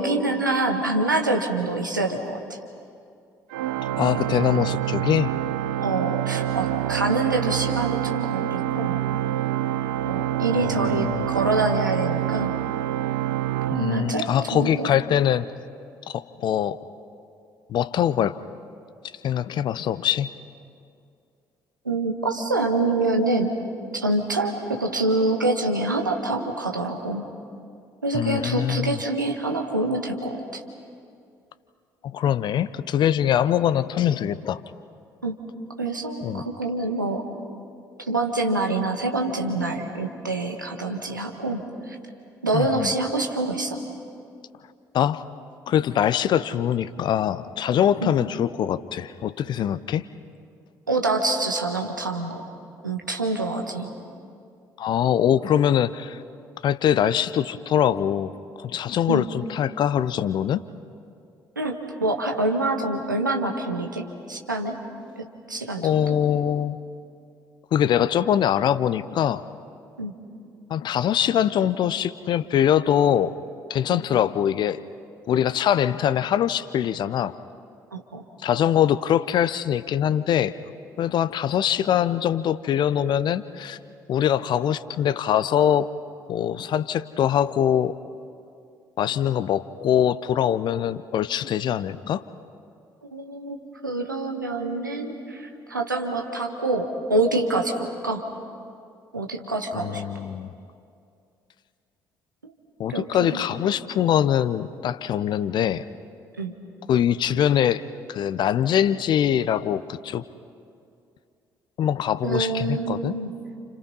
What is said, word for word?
여기는 한 반나절 정도 있어야 될 것 같아. 아, 그 대나무 숲 쪽이? 어, 막 가는데도 시간이 좀 걸리고 어, 이리저리 걸어 다녀야 되니까 음, 반나절? 아, 거기 갈 때는 거, 뭐, 뭐 타고 갈지 생각해봤어, 혹시? 음, 버스 아니면은 전철? 이거 두 개 중에 하나 타고 가더라고. 그래서 그냥 두, 두 개 음, 중에 하나 고르면 될 것 같아. 어, 그러네. 그 두 개 중에 아무거나 타면 되겠다. 음, 그래서 음, 그거는 뭐 두 번째 날이나 세 번째 날일 때 가든지 하고 음, 너는 혹시 음. 하고 싶은 거 있어? 나? 그래도 날씨가 좋으니까 자전거 타면 좋을 것 같아. 어떻게 생각해? 어, 나 진짜 자전거 타는 거 엄청 좋아하지. 아, 오, 그러면은 갈 때 날씨도 좋더라고. 그럼 자전거를 좀 응, 탈까? 하루 정도는? 응, 뭐 한 얼마 정도 얼마나 빌리게? 시간을? 몇 시간 정도? 어, 그게 내가 저번에 알아보니까 응. 한 다섯 시간 정도씩 그냥 빌려도 괜찮더라고. 이게 우리가 차 렌트하면 하루씩 빌리잖아. 어, 어. 자전거도 그렇게 할 수는 있긴 한데, 그래도 한 다섯 시간 정도 빌려놓으면은 우리가 가고 싶은데 가서 뭐 산책도 하고 맛있는 거 먹고 돌아오면은 얼추 되지 않을까? 음, 그러면은 자전거 타고 어디까지 갈까? 어디까지 가고 싶어? 음, 어디까지 여기, 가고 싶은 거는 딱히 없는데, 응. 그 이 주변에 그 난젠지라고 그쪽 한번 가보고 싶긴 했거든? 음,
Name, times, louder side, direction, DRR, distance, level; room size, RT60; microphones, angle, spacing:
voice 1, 0.0-2.4 5.8-9.0 10.0-12.5 13.8-14.9 21.8-23.5 23.9-27.3 28.0-30.6 35.2-35.3 35.8-37.2 38.1-42.0 42.4-43.8 48.0-48.1 50.9-52.5 52.8-53.9 59.1-59.2 61.5-64.8 65.5-66.2 70.0-70.1 73.9-74.0 77.9-78.2 93.1-98.2 99.1-100.0 102.4-102.5 102.9-103.4 106.4-106.5 112.2-113.3, right 2 dB, 85° right, 3 dB, 1.5 m, -26 dB
Organ, 3.5-14.7, right 13 dB, 70° right, 0.6 m, -27 dB
voice 2, 4.0-5.3 10.5-11.3 13.7-15.5 16.1-16.8 17.7-18.4 19.2-20.3 28.1-29.0 32.0-34.6 36.2-36.4 42.5-42.9 44.9-45.3 45.7-50.1 54.8-56.2 56.6-60.6 65.8-66.8 67.7-69.4 70.7-73.3 73.7-74.8 75.3-77.4 78.4-80.5 81.0-83.8 84.1-85.9 86.3-87.9 89.0-92.2 99.7-100.5 102.8-105.8 106.9-107.8 108.1-110.2 111.8-113.2, left 10 dB, 50° left, 16 dB, 0.8 m, -23 dB
29.5 x 29.5 x 5.6 m, 2.4 s
figure-of-eight pair, 45°, 10 cm